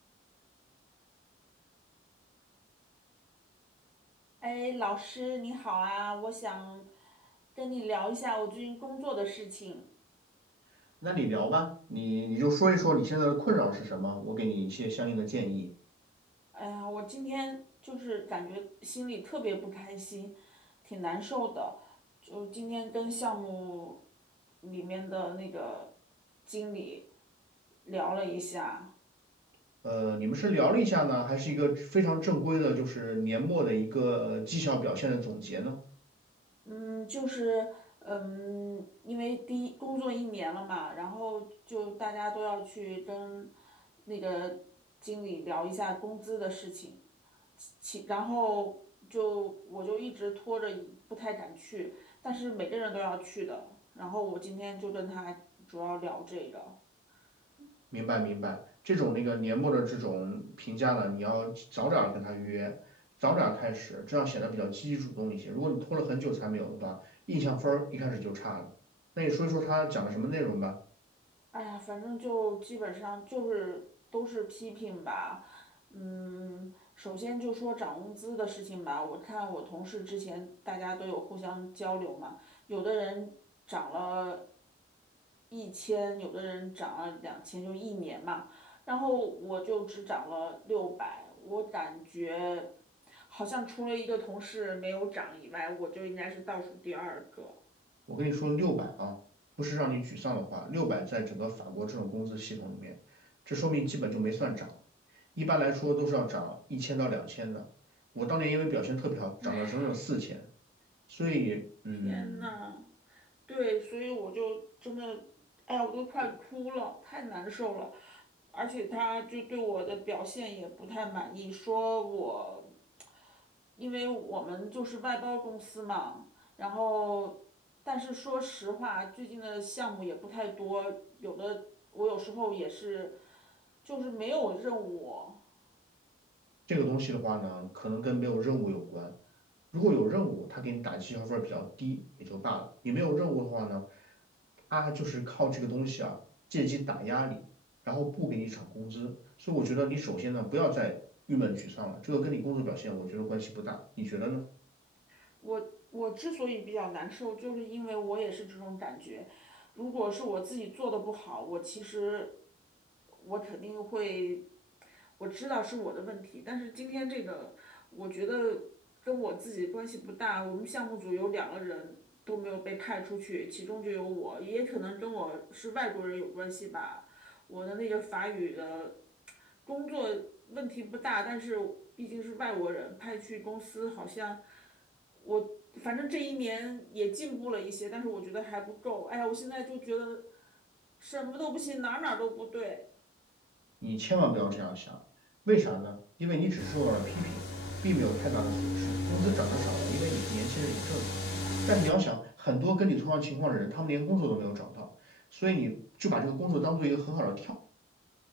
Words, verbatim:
哎，老师你好啊，我想跟你聊一下我最近工作的事情。那你聊吧，你你就说一说你现在的困扰是什么，我给你一些相应的建议。哎呀，我今天就是感觉心里特别不开心，挺难受的。就今天跟项目里面的那个经理聊了一下。呃，你们是聊了一下呢，还是一个非常正规的，就是年末的一个绩效表现的总结呢？嗯，就是嗯，因为第一工作一年了嘛，然后就大家都要去跟那个经理聊一下工资的事情。其然后就我就一直拖着不太敢去，但是每个人都要去的。然后我今天就跟他主要聊这个。明白明白，这种那个年末的这种评价呢，你要早点儿跟他约，早点儿开始，这样显得比较积极主动一些。如果你拖了很久才没有的话，印象分儿一开始就差了。那你说一说他讲了什么内容吧？哎呀，反正就基本上就是都是批评吧。嗯，首先就说涨工资的事情吧，我看我同事之前大家都有互相交流嘛，有的人涨了一千，有的人涨了两千，就一年嘛，然后我就只涨了六百，我感觉好像除了一个同事没有涨以外，我就应该是倒数第二个。我跟你说六百啊，不是让你沮丧的话，六百在整个法国这种工资系统里面，这说明基本就没算涨。一般来说都是要涨一千到两千的。我当年因为表现特别好，涨了整整四千。所以，嗯，天呐，对，所以我就真的，哎呀，我都快哭了，太难受了。而且他就对我的表现也不太满意，说我，因为我们就是外包公司嘛，然后，但是说实话，最近的项目也不太多，有的我有时候也是，就是没有任务。这个东西的话呢，可能跟没有任务有关。如果有任务，他给你打绩效分比较低也就罢了。你没有任务的话呢，他就是靠这个东西啊，借机打压你，然后不给你涨工资。所以我觉得你首先呢，不要再郁闷沮丧了，这个跟你工作表现我觉得关系不大，你觉得呢？我我之所以比较难受，就是因为我也是这种感觉。如果是我自己做的不好，我其实我肯定会，我知道是我的问题。但是今天这个，我觉得跟我自己关系不大。我们项目组有两个人都没有被派出去，其中就有我，也可能跟我是外国人有关系吧。我的那个法语的工作问题不大，但是毕竟是外国人派去公司，好像。我反正这一年也进步了一些，但是我觉得还不够。哎呀，我现在就觉得什么都不行，哪儿哪儿都不对。你千万不要这样想，为啥呢？因为你只是受到了批评，并没有太大的损失，工资涨得少了，因为你是年轻人也正常。但是你要想，很多跟你同样情况的人，他们连工作都没有找到，所以你就把这个工作当做一个很好的跳。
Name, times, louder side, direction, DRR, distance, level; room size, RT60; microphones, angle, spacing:
voice 1, 4.4-7.2 7.6-9.8 16.5-22.0 22.2-23.9 24.6-25.9 26.5-27.0 27.9-28.9 36.7-44.6 45.0-47.0 47.6-48.8 49.1-55.4 55.7-56.7 71.5-73.8 74.1-83.3 83.7-84.4 85.5-92.7 93.1-97.5 109.4-109.9 112.0-115.2 115.7-118.2 118.5-122.7 123.1-123.4 123.8-127.4 127.9-131.6 131.9-133.5 133.8-135.4 155.1-155.7 155.9-162.3 163.2-164.4 164.8-168.6 169.0-172.0 172.3-178.9 179.4-184.7 185.2-185.5 185.7-190.2 191.0-192.8, right 1 dB, 5° right, -2 dB, 1.2 m, -37 dB
voice 2, 11.0-15.7 29.8-35.8 57.6-58.6 58.8-62.7 63.2-66.9 67.3-68.7 69.2-70.8 98.1-99.2 99.6-102.9 103.5-104.7 105.4-107.6 108.1-110.5 111.1-112.5 136.7-139.1 139.7-143.8 144.7-146.2 146.5-147.4 147.9-149.1 149.4-150.9 151.3-154.4 193.8-195.0 195.5-197.4 197.8-201.2 201.7-205.7 206.0-207.5, right 1 dB, 60° right, 0 dB, 1.8 m, -31 dB
sound 1, 196.6-201.9, left 1 dB, 55° left, 1.4 m, -35 dB
5.5 x 3.9 x 4.9 m, 0.43 s
head